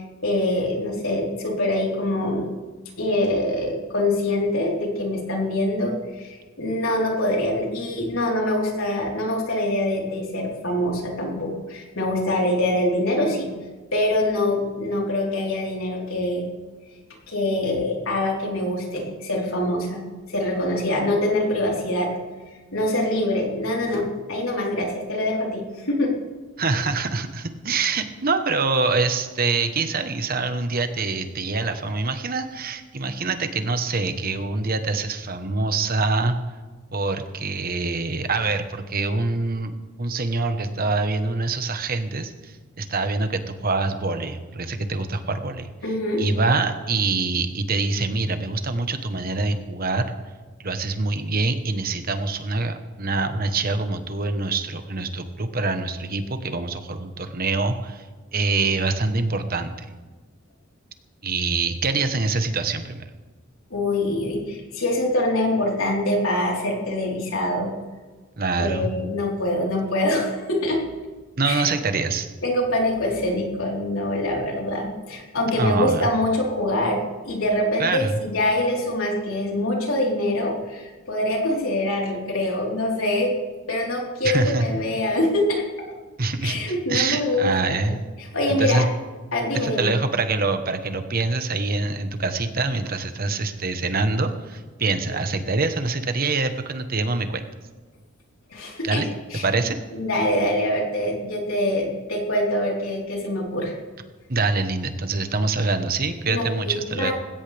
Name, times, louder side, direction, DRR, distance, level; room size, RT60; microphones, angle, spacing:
voice 1, 0.2-2.5 3.0-13.5 13.9-16.5 17.3-20.0 20.3-22.1 22.7-26.1 45.8-46.2 63.7-67.7 68.6-70.8 71.4-71.7 72.4-83.3 83.7-85.6 86.4-87.9 88.3-88.9 89.3-89.9 95.1-95.2 98.5-99.0 99.3-99.4 99.9-103.7 106.3-107.1, left 1 dB, 80° left, -2 dB, 4.1 m, -24 dB
voice 2, 26.6-36.4 36.9-39.7 40.0-45.7 46.2-50.1 50.6-58.0 58.3-59.9 61.2-63.0 68.4-68.9 71.4-72.3 75.6-76.1 77.8-78.2 84.2-84.7 86.2-86.6 86.9-88.0 88.6-88.8 89.6-97.4 98.8-99.1 99.4-99.8 104.3-107.1, right 3 dB, 45° right, 8 dB, 1.2 m, -25 dB
20.0 x 16.5 x 3.5 m, 1.3 s
head